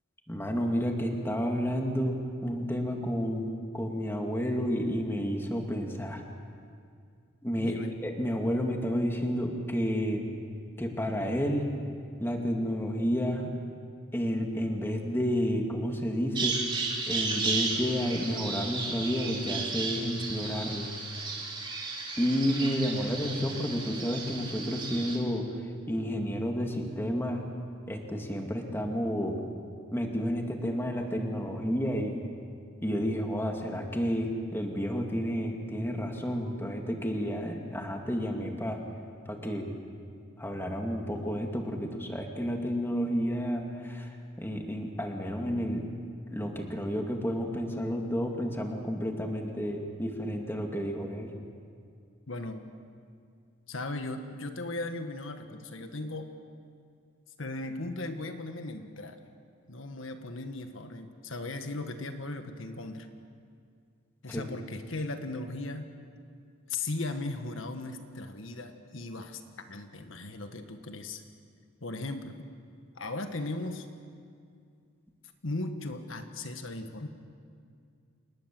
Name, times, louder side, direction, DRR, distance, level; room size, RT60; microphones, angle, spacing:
voice 1, 0.3-3.5 3.7-6.2 7.4-10.2 10.8-11.7 12.2-13.5 14.1-16.6 17.1-20.9 22.2-25.5 25.9-27.4 27.9-29.4 29.9-32.2 32.8-38.8 39.3-39.7 40.4-45.9 46.3-51.3 64.3-64.4, equal, 10° left, 2 dB, 2.2 m, -31 dB
voice 2, 7.6-8.0 52.3-52.7 53.7-56.3 57.4-59.3 59.7-63.1 64.2-65.9 66.7-69.4 69.7-71.2 71.8-72.5 72.9-73.9 75.4-77.1, left 2 dB, 70° left, 7 dB, 1.4 m, -37 dB
Bird vocalization bird call bird song, 16.3-25.2, right 3 dB, 25° right, 3.4 m, -34 dB
27.5 x 19.5 x 7.6 m, 2.3 s
head